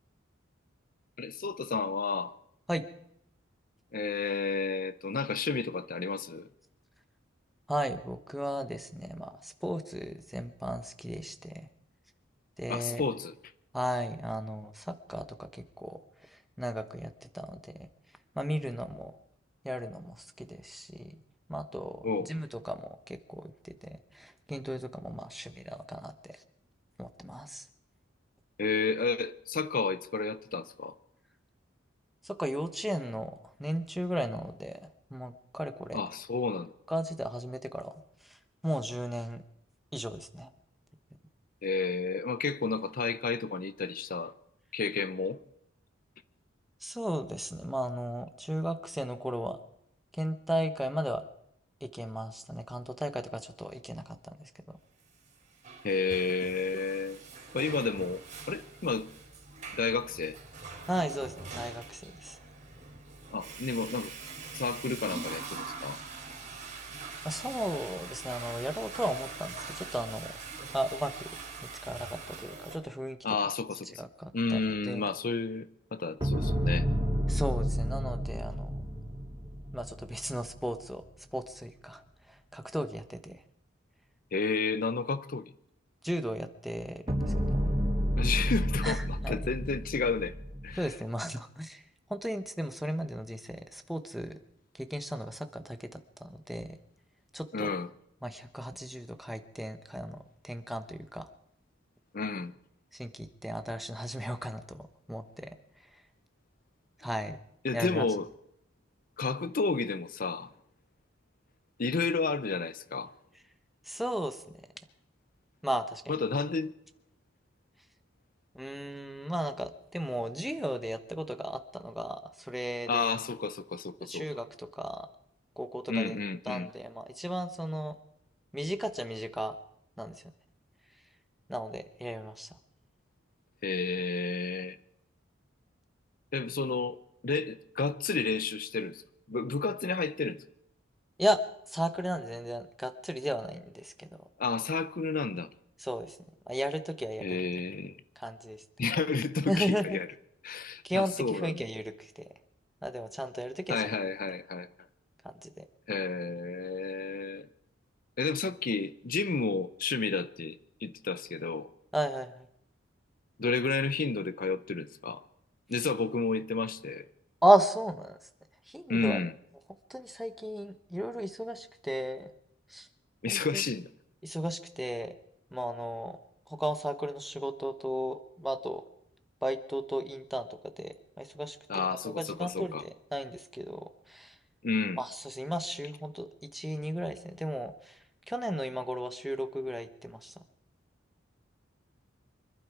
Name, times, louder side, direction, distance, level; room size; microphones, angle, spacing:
voice 1, 1.2-2.3 3.9-6.5 12.7-13.3 22.0-22.3 28.6-30.9 35.9-36.7 41.6-44.3 44.7-45.4 55.8-57.2 57.5-59.1 59.7-60.4 63.3-64.1 64.5-66.0 73.2-73.9 74.3-76.9 84.3-85.5 88.2-90.3 90.6-90.9 97.5-97.9 102.1-102.5 107.6-108.3 109.2-110.5 111.8-113.1 116.1-116.7 122.9-124.2 125.9-126.7 133.6-134.8 136.3-139.0 139.3-140.4 144.4-145.5 147.2-148.0 148.8-150.1 150.4-151.6 153.7-154.7 155.9-157.5 158.2-161.7 163.4-165.2 165.7-167.0 168.9-169.3 173.2-173.9 181.7-182.8 184.6-185.0, left 4 dB, 45° left, 0.7 m, -31 dB
voice 2, 7.7-11.7 12.6-13.0 13.7-16.0 16.3-17.9 18.4-19.2 19.6-21.2 21.5-26.3 27.0-27.6 32.2-34.8 35.1-36.0 36.9-37.9 38.6-39.4 39.9-40.5 46.8-49.6 50.1-51.2 51.8-54.8 60.9-62.4 67.2-70.3 70.7-71.3 71.8-73.2 74.0-75.0 77.3-78.7 79.7-81.0 81.3-83.4 86.0-87.7 88.8-89.4 90.8-91.8 92.1-94.4 94.7-96.8 97.3-97.7 98.2-101.3 102.9-105.5 107.0-107.4 107.7-108.1 113.9-114.6 115.6-116.1 118.5-123.1 124.0-125.1 125.6-126.2 126.5-128.0 128.5-129.5 130.0-130.2 131.5-132.6 141.2-141.4 141.7-144.1 145.8-146.2 146.5-147.4 148.2-148.6 149.5-150.0 150.8-152.2 152.8-153.8 155.2-155.6 161.9-162.5 167.4-168.2 168.7-169.2 169.9-172.3 172.7-172.9 173.3-173.6 174.2-175.1 175.5-176.2 176.5-178.8 179.4-180.5 180.8-184.3 185.0-188.0 188.3-190.3, equal, ahead, 1.0 m, -35 dB
Water / Toilet flush, 55.3-72.7, right 4 dB, 40° right, 3.9 m, -43 dB
sound 1, 76.2-80.5 87.1-90.8, equal, 20° right, 3.8 m, -30 dB
25.0 x 11.5 x 4.8 m
head